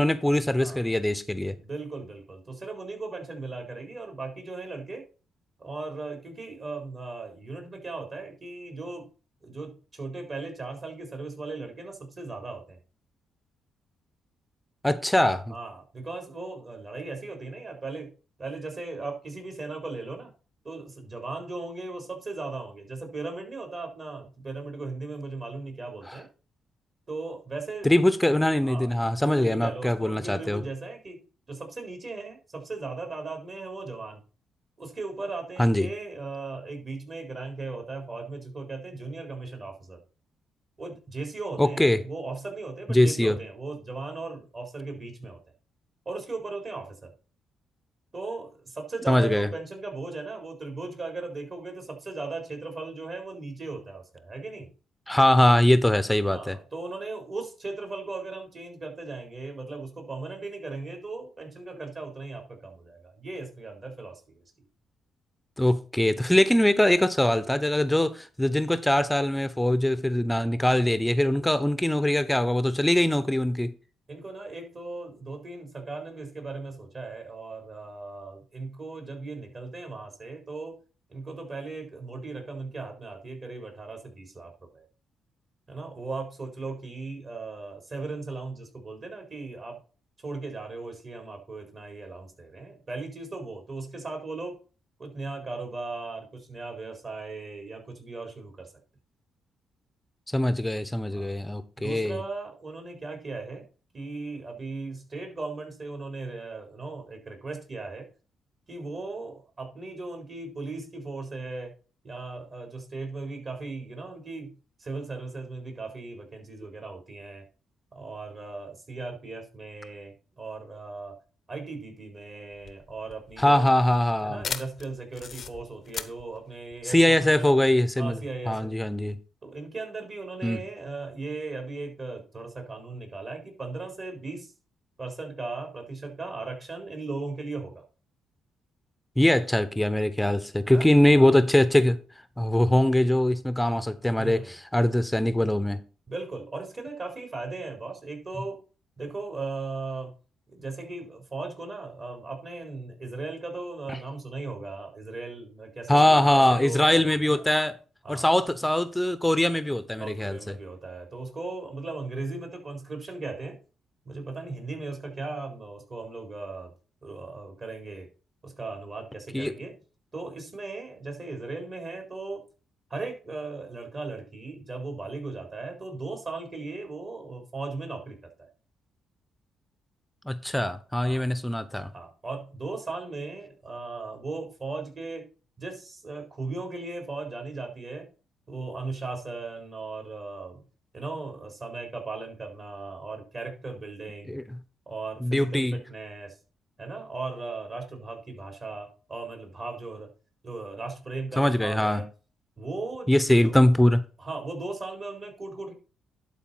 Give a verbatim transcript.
उन्होंने पूरी सर्विस करी है देश के लिए। बिल्कुल बिल्कुल, तो सिर्फ उन्हीं को पेंशन मिला करेगी और बाकी जो है लड़के, और क्योंकि यूनिट में क्या होता है कि जो जो छोटे पहले चार साल की सर्विस वाले लड़के ना सबसे ज्यादा होते हैं। अच्छा। हाँ, बिकॉज वो लड़ाई ऐसी होती है ना यार, पहले पहले जैसे आप किसी भी सेना को ले लो ना, तो जवान जो होंगे वो सबसे ज्यादा होंगे। जैसे पिरामिड नहीं होता अपना, पिरामिड को हिंदी में मुझे मालूम नहीं क्या बोलते हैं, तो वैसे त्रिभुज बनानी नहीं थी। हाँ, समझ गया मैं आप क्या बोलना चाहते हो। जैसा है कि जो सबसे नीचे है, सबसे ज्यादा तादाद में है वो जवान, उसके ऊपर आते हैं कि एक बीच में एक रैंक है होता है फौज में जिसको कहते हैं जूनियर कमीशन ऑफिसर। वो जेसीओ होते okay. हैं, वो ऑफिसर नहीं होते, बट जेसीओ होते हैं, वो जवान और ऑफिसर के बीच में होते हैं, और उसके ऊपर होते हैं ऑफिसर। तो सबसे ज्यादा पेंशन का बोझ है ना, वो त्रिभुज का अगर देखोगे तो सबसे ज्यादा क्षेत्रफल जो है वो नीचे होता है उसका, है कि नहीं? हाँ हाँ, ये तो है, सही बात है। तो उन्होंने उस क्षेत्रफल को अगर हम चेंज करते जाएंगे, मतलब उसको परमानेंट ही नहीं करेंगे, तो पेंशन का खर्चा उतना ही आपका कम हो जाएगा। ये इसके अंदर फिलॉसफी है इसकी। ओके, तो फिर लेकिन एक एक सवाल था, जगह जो जो जिनको चार साल में फौज फिर ना, निकाल दे रही है, फिर उनका उनकी नौकरी का क्या होगा? वो तो चली गई नौकरी उनकी। इनको ना एक तो दो तीन सरकार ने भी इसके बारे में सोचा है, और आ, इनको जब ये निकलते हैं वहां से, तो इनको तो पहले एक मोटी रकम इनके हाथ में आती है, करीब अठारह से बीस लाख रुपए, है ना। वो आप सोच लो कि सेवरेंस अलाउंस जिसको बोलते हैं ना, कि आप छोड़ के जा रहे हो इसलिए हम आपको इतना ये अलाउंस दे रहे हैं। पहली चीज तो वो, तो उसके साथ वो लोग कुछ नया कारोबार, कुछ नया व्यवसाय या कुछ भी और शुरू कर सकते हैं। समझ गए समझ गए। ओके, दूसरा उन्होंने क्या किया है कि अभी स्टेट गवर्नमेंट से उन्होंने नो एक रिक्वेस्ट किया है कि वो अपनी जो उनकी पुलिस की फोर्स है, या जो स्टेट में भी काफ़ी यू नो उनकी सिविल सर्विसेज में भी काफ़ी वैकेंसीज वगैरह होती हैं, और सीआरपीएफ में, और आईटीबीपी में, और अपनी हाँ हाँ हाँ हाँ इंडस्ट्रियल सिक्योरिटी फोर्स होती है जो अपने सीआईएसएफ हो गई, हाँ जी हाँ जी। तो इनके अंदर भी उन्होंने ये अभी एक थोड़ा सा कानून निकाला है कि पंद्रह से बीस परसेंट का प्रतिशत का आरक्षण इन लोगों के लिए होगा। ये अच्छा किया मेरे ख्याल से, क्योंकि इनमें बहुत अच्छे अच्छे वो होंगे जो इसमें काम आ सकते हैं हमारे अर्ध सैनिक बलों में। बिल्कुल, और इसके ना काफी फायदे हैं बॉस। एक तो देखो आ, जैसे कि फौज को ना, आपने इजराइल का तो नाम सुना ही होगा, इजराइल कैसे, हाँ हाँ, इजराइल में भी होता है, और साउथ साउथ कोरिया में भी होता है मेरे ख्याल से भी होता है। तो उसको मतलब अंग्रेजी में तो कॉन्स्क्रिप्शन कहते हैं, मुझे पता नहीं हिंदी में उसका क्या, उसको हम लोग करेंगे, उसका अनुवाद कैसे करेंगे। तो इसमें जैसे इजराइल में है, तो हर एक लड़का लड़की जब वो बालिग हो जाता है तो दो साल के लिए वो फौज में नौकरी करता है। अच्छा, हाँ ये मैंने सुना था। हाँ, और दो साल में आ, वो फौज के जिस खूबियों के लिए फौज जानी जाती है, वो अनुशासन और यू नो समय का पालन करना, और कैरेक्टर बिल्डिंग, और ड्यूटी फिटनेस, है ना, और राष्ट्रभाव की भाषा, और मतलब भाव जो जो राष्ट्र प्रेम का समझ गए, हाँ वो ये से एकदम पूरा, हाँ वो दो साल में उनमें कूट कूट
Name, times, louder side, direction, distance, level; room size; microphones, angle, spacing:
voice 1, 0.0-1.5 14.8-15.5 26.1-26.2 27.8-30.6 35.6-35.9 41.6-42.0 42.9-43.4 49.1-49.5 55.1-56.6 65.6-73.7 100.3-102.2 123.4-124.4 126.8-128.2 128.5-129.2 130.4-130.6 139.2-142.0 142.4-145.8 153.9-154.0 155.9-157.7 158.1-160.5 169.3-169.5 180.2-181.9 194.3-194.4 195.2-195.8 201.4-202.0 203.1-204.0, left 1 dB, 10° left, 1.0 m, -22 dB
voice 2, 0.6-0.9 1.6-5.0 5.6-9.1 9.4-12.8 15.5-18.1 18.4-20.3 20.6-26.3 27.1-27.9 28.6-31.2 31.5-34.2 34.8-40.0 40.8-45.4 46.1-47.1 48.1-54.7 56.3-64.4 74.1-80.8 81.1-84.8 85.7-89.8 90.2-94.6 95.0-98.7 101.1-101.4 101.8-103.7 103.9-108.1 108.7-111.7 112.0-114.5 114.8-117.4 117.9-121.1 121.5-123.7 124.2-128.7 129.4-134.5 135.0-137.8 140.6-141.4 144.2-144.6 146.1-148.6 149.0-150.1 150.5-157.4 158.0-158.3 160.0-163.6 164.0-166.7 167.0-168.1 168.4-169.8 170.1-172.4 172.9-178.5 181.0-181.3 181.9-185.3 185.6-188.1 188.5-190.6 190.9-194.4 194.9-196.4 196.8-200.1 200.4-202.0 202.6-203.6 204.2-205.7, right 3 dB, 45° right, 4.2 m, -37 dB
Shutter sound Chinon, 122.5-127.7, left 7 dB, 55° left, 0.9 m, -38 dB
11.5 x 4.2 x 5.7 m
hypercardioid pair, 45°, 0 cm